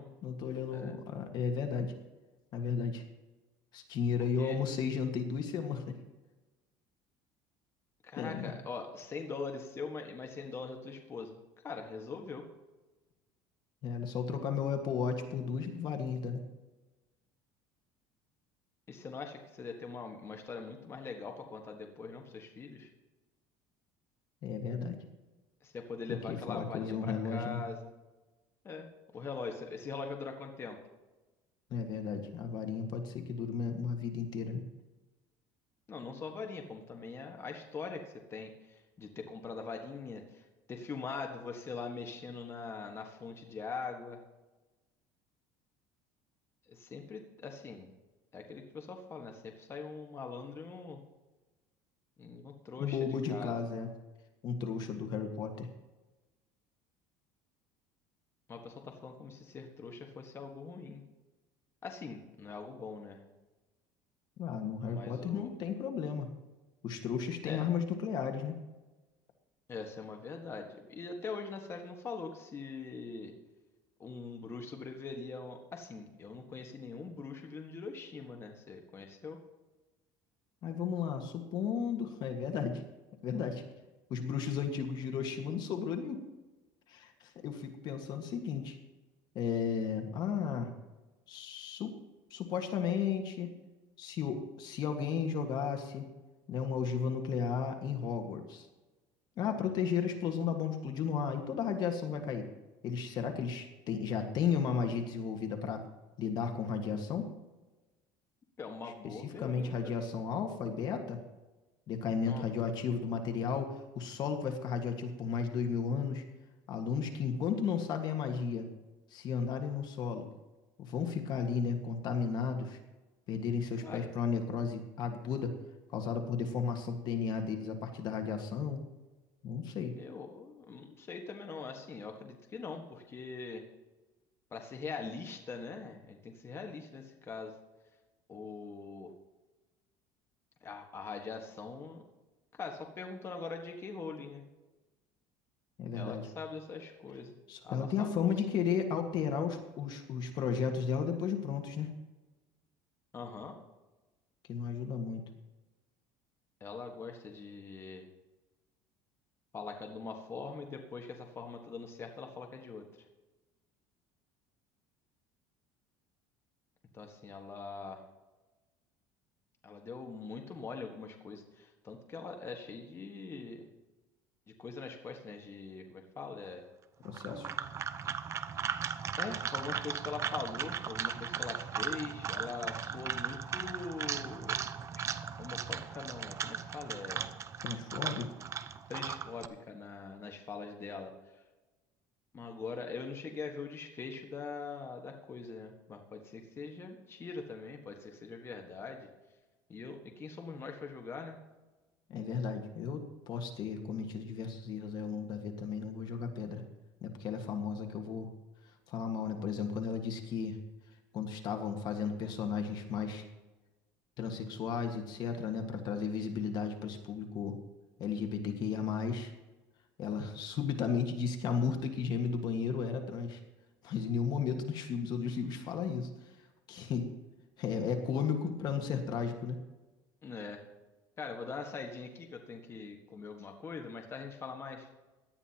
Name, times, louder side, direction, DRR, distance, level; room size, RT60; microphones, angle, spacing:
voice 1, 0.2-1.9 2.5-3.0 3.7-6.0 8.2-8.5 13.8-16.4 24.4-25.0 26.3-27.6 31.7-34.6 52.8-53.9 54.4-55.7 64.4-66.3 66.8-68.6 80.6-82.8 83.2-83.6 84.1-86.2 86.9-87.1 87.4-88.8 89.3-90.7 91.3-91.9 92.3-93.5 94.0-96.1 96.5-98.6 99.4-102.5 102.8-105.8 106.2-107.3 109.0-111.2 111.9-116.2 116.7-118.7 119.1-120.3 120.8-122.8 123.3-125.6 125.9-128.8 129.4-130.0 145.8-146.2 147.5-151.9 154.5-155.2 177.0-177.5 187.6-188.3 202.1-206.6 207.0-208.3 208.9-210.6 211.1-213.2 214.2-217.6 218.0-219.3 220.0-223.4 223.8-226.1 226.7-227.1 227.6-229.6, left 6 dB, 50° left, 5 dB, 1.7 m, -34 dB
voice 2, 8.0-11.4 11.6-12.5 18.9-22.9 25.6-27.9 28.6-28.9 29.1-30.8 35.9-44.2 46.7-47.9 48.3-51.0 52.2-53.0 53.3-53.6 58.5-61.0 61.8-63.2 64.9-65.5 67.4-67.7 69.7-73.3 74.0-79.4 108.6-109.9 112.2-112.5 123.8-124.1 130.0-133.6 134.5-137.5 138.3-139.1 140.6-142.0 142.5-144.4 145.9-147.4 147.6-148.3 153.1-153.6 156.6-158.1 159.5-162.9 166.9-168.0 169.6-173.6 174.6-176.6 179.2-184.6 184.9-185.1 185.4-187.2 188.9-191.1 192.3-199.1 199.7-201.4 230.2-230.6 231.2-234.9, left 4 dB, 30° left, 3 dB, 1.5 m, -43 dB
Liquid noise, 177.1-189.5, right 7 dB, 30° right, 0.7 m, -37 dB
17.5 x 12.5 x 2.9 m, 1.1 s
cardioid pair, 130°, 9 cm